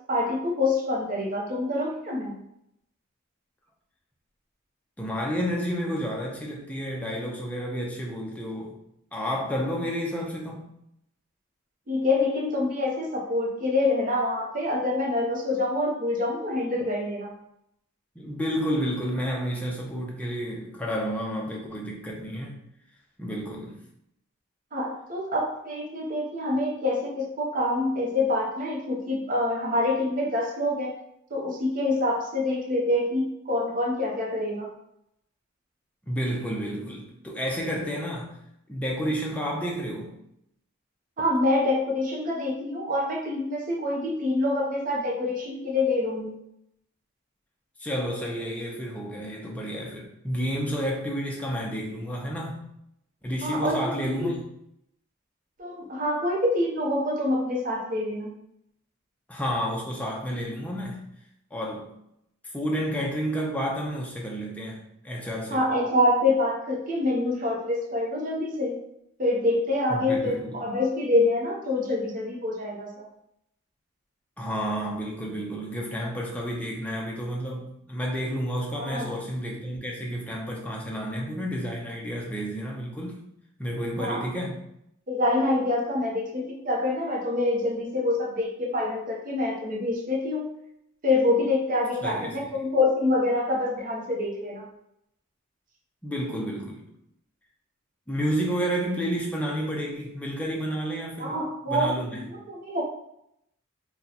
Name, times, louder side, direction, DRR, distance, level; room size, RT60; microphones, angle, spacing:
voice 1, 0.1-2.4 11.9-17.3 24.7-30.9 31.3-34.7 41.2-46.4 53.4-54.3 55.6-58.3 65.5-68.8 69.2-73.1 78.8-79.2 84.0-84.3 85.1-90.5 91.0-94.6 101.2-102.0 102.3-102.8, left 2 dB, 40° right, -1 dB, 0.7 m, -26 dB
voice 2, 5.0-8.8 9.1-10.7 18.2-22.5 23.2-23.8 36.0-38.3 38.7-40.1 47.8-52.6 53.2-54.4 59.3-61.0 61.5-61.9 62.5-65.6 69.9-70.6 74.4-83.2 83.6-84.6 92.0-92.4 96.0-96.8 98.1-101.4 101.7-102.2, equal, 5° left, -2 dB, 0.5 m, -30 dB
2.9 x 2.2 x 3.9 m, 0.78 s
head